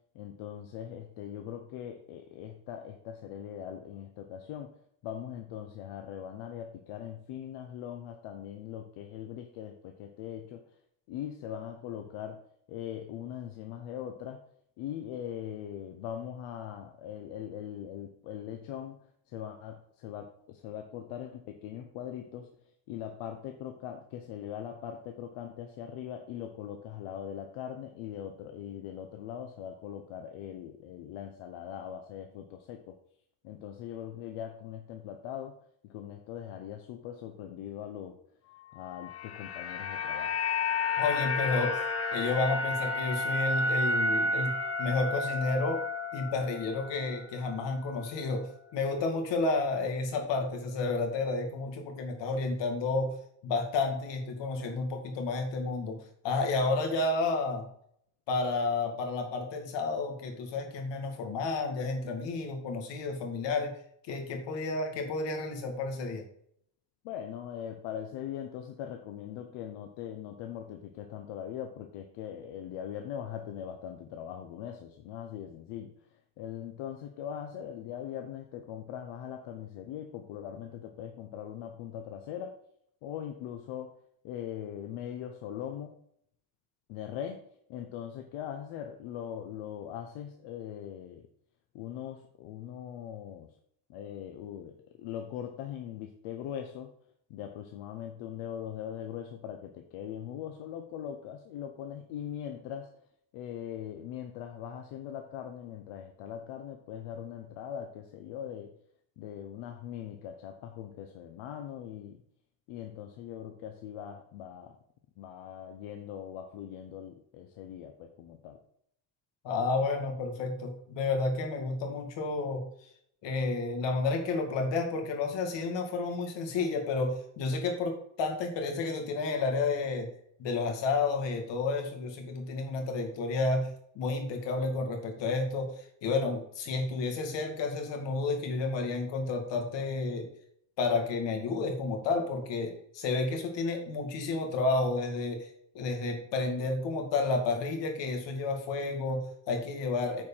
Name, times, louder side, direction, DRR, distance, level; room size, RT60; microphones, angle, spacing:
voice 1, 0.1-4.8 5.0-10.7 11.1-12.4 12.7-14.4 14.8-19.0 19.3-22.5 22.9-33.0 33.4-35.6 35.8-38.2 38.7-40.4 67.0-76.1 76.4-82.6 83.0-84.0 84.2-86.0 86.9-87.4 87.7-91.3 91.7-93.5 93.9-96.9 97.3-102.9 103.3-108.7 109.2-112.2 112.7-114.8 115.2-118.6, left 10 dB, 75° left, 5 dB, 1.1 m, -41 dB
sound 1, 38.9-47.2 47.5-47.7, left 2 dB, 30° left, 0.9 m, -31 dB
voice 2, 41.0-41.8 42.1-45.8 46.1-53.2 53.4-57.7 58.3-63.8 64.0-66.3 119.4-122.9 123.2-130.1 130.4-140.3 140.8-150.2, left 3 dB, 60° left, 3 dB, 2.2 m, -31 dB
9.3 x 4.9 x 5.7 m, 0.68 s
cardioid pair, 155°, 50 cm